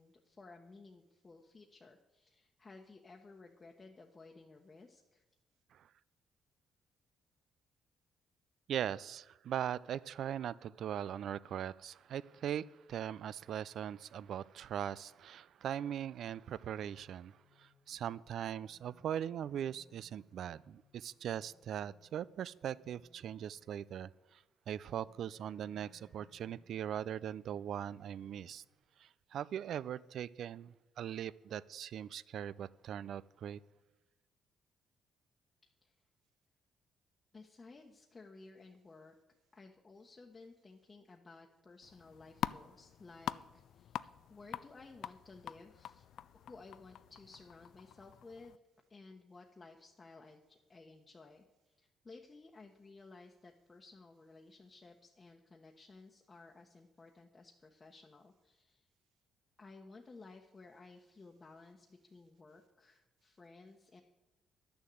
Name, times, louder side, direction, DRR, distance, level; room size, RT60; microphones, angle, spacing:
voice 1, 0.0-5.2 35.8-35.9 37.3-39.1 39.5-44.0 44.3-46.0 46.3-48.6 48.9-58.9 59.6-64.0, left 3 dB, 30° left, 1 dB, 1.1 m, -56 dB
voice 2, 8.7-28.6 29.0-33.6, right 9 dB, 70° right, 20 dB, 0.3 m, -40 dB
sound 1, 16.3-23.9 25.0-28.8, left 2 dB, 10° left, 1.4 m, -69 dB
sound 2, 41.8-48.6, left 10 dB, 70° left, 0.3 m, -45 dB
11.0 x 6.8 x 7.7 m, 1.0 s
cardioid pair, 90°, 0 cm